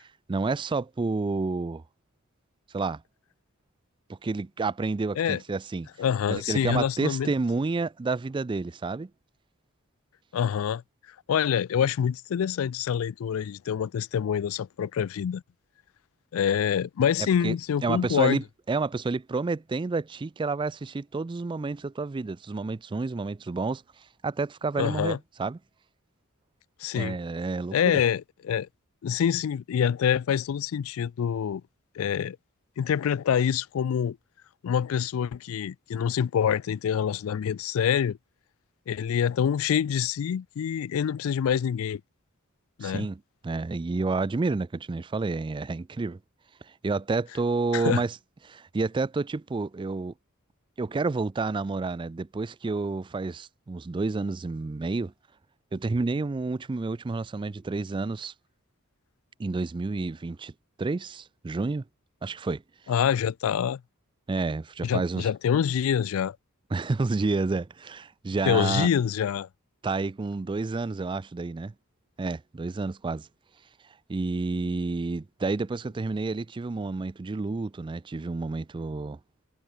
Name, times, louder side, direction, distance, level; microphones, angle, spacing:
voice 1, 0.0-1.8 2.7-3.0 4.1-5.9 6.3-9.1 17.4-17.5 17.8-23.8 24.2-25.6 26.9-27.8 42.8-46.2 46.6-48.2 48.5-50.1 50.8-55.1 55.7-58.3 59.4-60.5 60.8-61.8 62.2-62.6 64.3-65.3 66.7-68.9 69.8-71.7 72.2-73.3 74.1-79.2, right 3 dB, 20° right, 0.3 m, -29 dB
voice 2, 6.0-7.3 10.3-10.8 11.3-15.4 16.3-18.4 24.8-25.2 26.8-27.2 27.7-28.7 29.0-31.6 31.9-32.4 32.8-34.2 34.6-38.2 38.9-42.0 42.8-43.1 47.7-48.0 62.9-63.8 64.8-66.4 68.5-69.5, left 8 dB, 70° left, 0.3 m, -26 dB
head